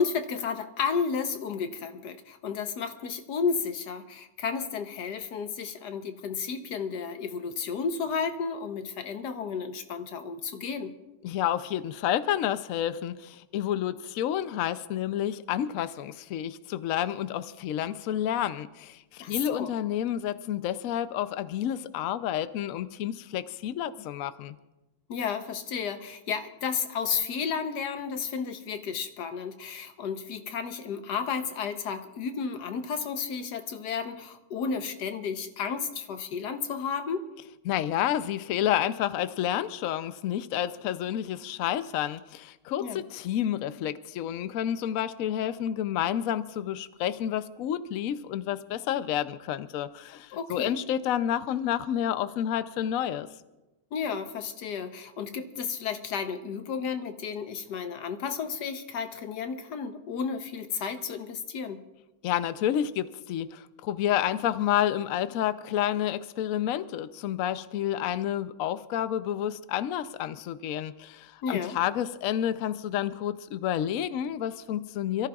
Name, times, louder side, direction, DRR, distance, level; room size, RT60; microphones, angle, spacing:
voice 1, 0.0-10.9 19.2-19.7 25.1-37.3 42.8-43.0 50.3-50.8 53.9-61.8 71.4-71.8, left 6 dB, 65° left, 8 dB, 1.3 m, -32 dB
voice 2, 11.2-24.5 37.7-53.3 62.2-75.3, left 11 dB, 80° left, 12 dB, 0.7 m, -30 dB
27.5 x 14.0 x 2.4 m, 1.0 s
omnidirectional pair, 2.1 m